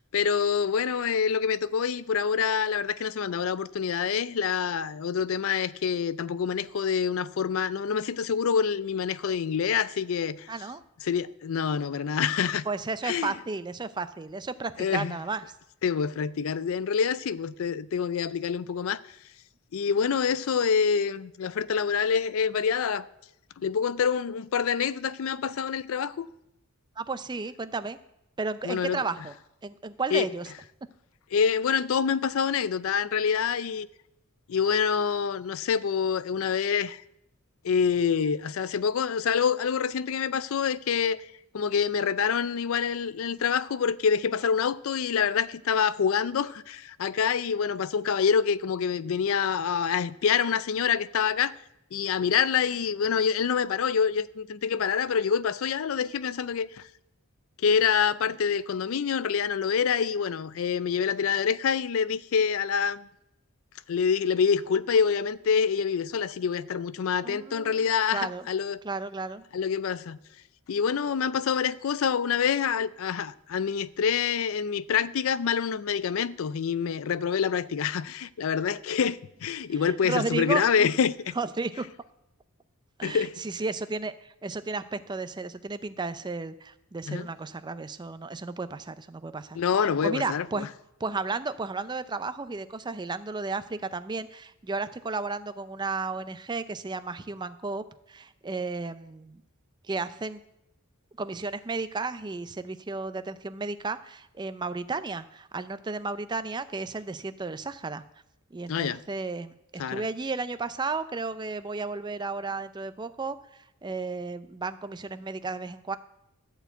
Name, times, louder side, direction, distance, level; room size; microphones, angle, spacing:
voice 1, 0.1-10.5 11.0-12.7 13.0-13.3 14.8-15.2 15.8-19.0 19.7-23.1 23.6-26.3 28.6-29.0 30.1-30.3 31.3-33.9 34.5-37.0 37.6-41.2 41.5-51.6 51.9-56.8 57.6-63.0 63.9-68.8 69.5-70.2 70.7-81.4 83.0-83.3 87.1-87.3 89.6-90.7 108.7-109.0 109.8-110.0, left 7 dB, 65° left, 0.4 m, -26 dB
voice 2, 10.5-10.8 12.6-15.4 27.0-28.0 28.4-29.3 29.6-30.5 67.2-68.5 68.8-69.4 79.8-80.9 81.4-81.9 83.0-90.7 91.0-99.4 99.9-100.4 101.2-108.0 108.5-109.6 109.9-116.0, right 3 dB, 20° right, 0.4 m, -33 dB
13.0 x 4.5 x 7.9 m
head